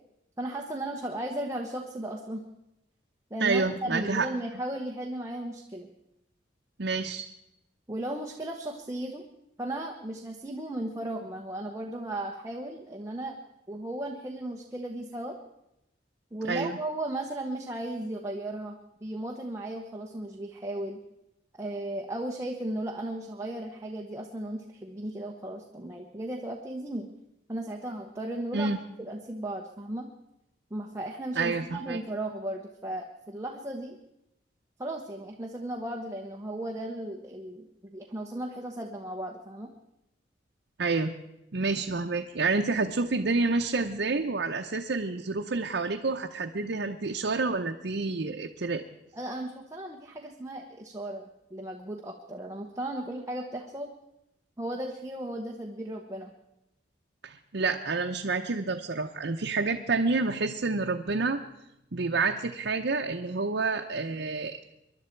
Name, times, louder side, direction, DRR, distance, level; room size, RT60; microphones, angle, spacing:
voice 1, 0.4-2.4 3.3-5.9 7.9-9.3 9.6-13.4 13.7-15.4 16.3-21.0 21.6-27.1 27.5-28.7 29.0-30.1 30.7-34.0 34.8-39.7 49.1-53.9 54.6-56.3, right 1 dB, 15° right, 1 dB, 1.0 m, -36 dB
voice 2, 3.4-4.3 6.8-7.2 16.5-16.8 28.5-28.8 31.4-32.0 40.8-41.1 41.5-48.8 57.2-61.4 61.9-64.6, right 3 dB, 75° right, 3 dB, 0.8 m, -28 dB
23.5 x 11.5 x 4.5 m, 0.86 s
head